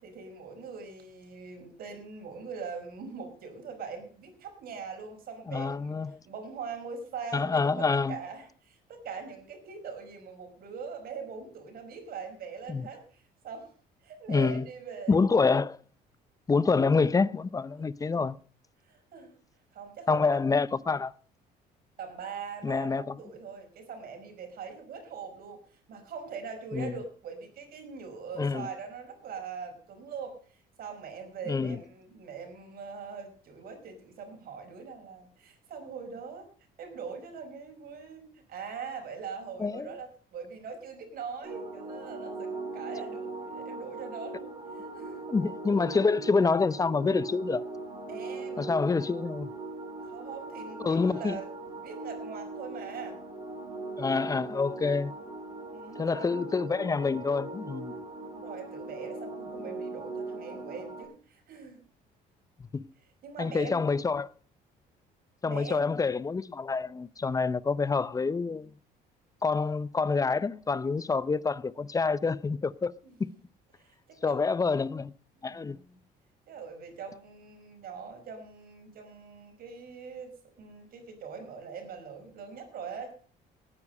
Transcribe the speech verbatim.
thì thì mỗi người tên mỗi người là một chữ thôi bạn, viết khắp nhà luôn, xong vẽ À, bông hoa ngôi à, sao, nói chung là tất à, à. cả tất cả những cái ký tự gì mà một đứa bé bốn tuổi nó biết là em vẽ Ừ. lên hết. Xong Ừ. mẹ em đi về. Bốn tuổi à? Bốn tuổi mẹ em nghịch thế, bốn tuổi nó nghịch thế rồi. Không, chắc Xong tầm mẹ mẹ có phạt à? tầm ba Mẹ ba mẹ bốn có. tuổi thôi, cái xong mẹ em đi về thấy nó hết hồn luôn, mà không thể nào chùi ra Ừ. được bởi vì cái cái nhựa Ừ. xoài đó nó rất là cứng luôn. Xong mẹ em về, mẹ Ừ. em mẹ em ờ, chửi quá trời chửi, xong hỏi đứa nào làm. Xong hồi đó em đổi cho thằng em quên. À vậy là hồi hồi đó là bởi vì nó chưa biết nói cho nên là nó sẽ không cãi lại được, vậy em đổi cho nó luôn. Nhưng mà chưa biết chưa biết nói thì sao mà viết được chữ được? Làm sao mà viết được chữ được? Em không thì Ừ nhưng chữ mà khi là viết ngạch ngoạc thôi mà. à à ok, thế Ừ, là tự tự vẽ nhà mình thôi. Ừ. đúng rồi, em tự vẽ xong cuối cùng em đi đổi cho thằng em của em chứ. Nhưng mà Anh mẹ thấy trong em mấy trò trong mẹ mấy trò em em kể có mỗi cái trò này trò này là có vẻ hợp với con con gái đấy, toàn những trò kia toàn kiểu con trai chơi nhiều hơn. chắc Trò vẽ vời là có vẻ gái ừ, hơn. chắc là bởi vì trong nhỏ trong trong cái cái cái chỗ em ở là em là lớn lớn nhất rồi á.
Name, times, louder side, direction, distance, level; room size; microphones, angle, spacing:
voice 1, 0.0-13.7 14.0-15.2 16.7-16.8 17.8-17.9 18.8-19.3 19.7-20.4 22.0-25.6 25.9-36.5 36.8-45.2 48.1-48.7 50.1-53.2 55.7-56.3 58.3-61.8 63.2-63.9 65.4-66.1 73.0-73.2 73.8-74.5 75.5-76.0 76.5-83.1, right 5 dB, 60° right, 5.3 m, -42 dB
voice 2, 5.5-6.2 7.3-8.2 12.7-12.9 14.3-14.7 15.1-15.8 16.5-18.4 20.1-21.1 22.6-23.2 26.7-26.9 28.4-28.7 31.5-31.8 39.6-39.9 45.3-47.6 48.6-49.5 50.8-51.4 54.0-55.1 56.0-57.9 62.7-62.9 63.4-64.3 65.4-68.7 69.4-72.9 73.2-73.3 74.2-75.1 75.4-75.8, left 4 dB, 20° left, 0.6 m, -27 dB
sound 1, 41.4-61.0, right 3 dB, 25° right, 5.8 m, -40 dB
18.5 x 9.9 x 5.3 m
cardioid pair, 110°, 17 cm